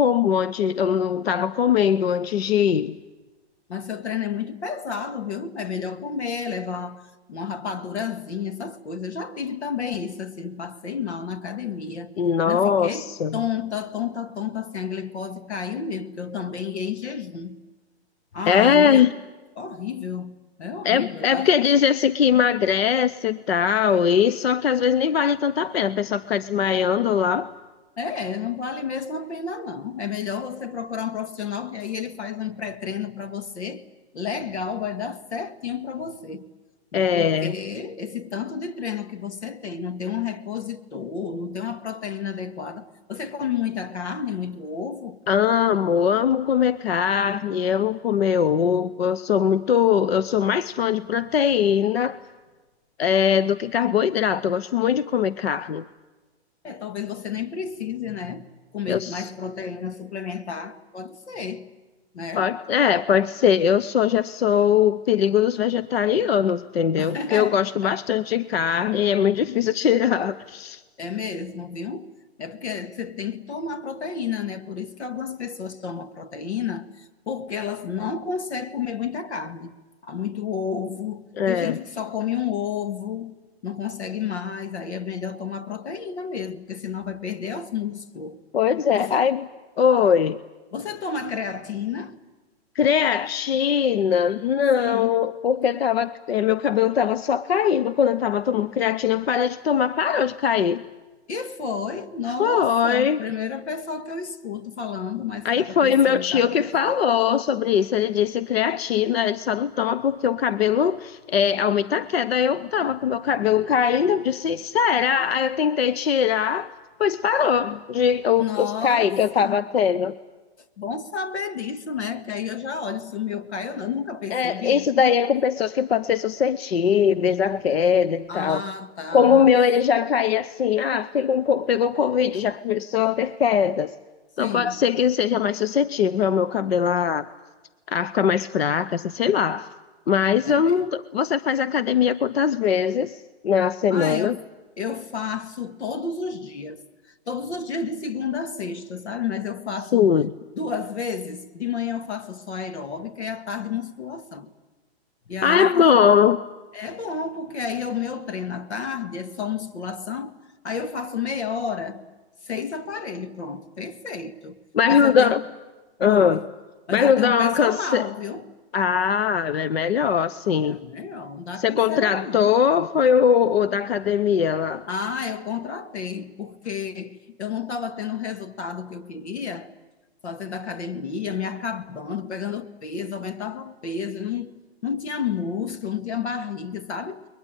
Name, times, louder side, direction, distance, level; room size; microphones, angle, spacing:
voice 1, 0.0-3.0 12.2-13.4 18.5-19.1 20.8-27.5 36.9-37.5 45.3-52.2 53.0-55.9 58.9-59.3 62.4-70.8 81.4-81.7 88.5-89.4 89.8-90.4 92.7-100.8 102.4-103.2 105.4-116.7 117.0-120.1 124.3-128.6 129.1-133.9 134.4-137.3 137.9-139.7 140.1-144.4 149.9-150.3 155.4-156.4 164.7-165.4 166.0-166.4 166.9-168.1 168.7-170.8 171.6-174.9, left 8 dB, 65° left, 0.8 m, -21 dB
voice 2, 3.7-12.1 12.5-17.6 18.3-19.1 19.6-21.5 28.0-33.8 34.1-36.5 36.9-45.2 56.6-58.5 58.7-61.7 62.1-62.5 67.0-68.0 69.5-69.7 71.0-72.1 72.4-79.7 80.0-83.4 83.6-88.4 88.9-89.3 90.7-92.1 94.3-95.2 101.3-107.0 118.4-119.6 120.8-124.9 128.3-129.5 134.4-134.8 140.4-140.8 143.9-144.4 144.8-146.9 147.3-150.1 150.4-154.5 155.3-156.1 156.7-160.4 160.6-162.1 162.4-165.4 166.0-166.4 166.9-168.5 170.6-172.5 174.9-179.7 180.2-184.5 184.8-187.3, left 6 dB, 90° left, 2.0 m, -31 dB
29.5 x 22.0 x 9.0 m
hypercardioid pair, 165°, 33 cm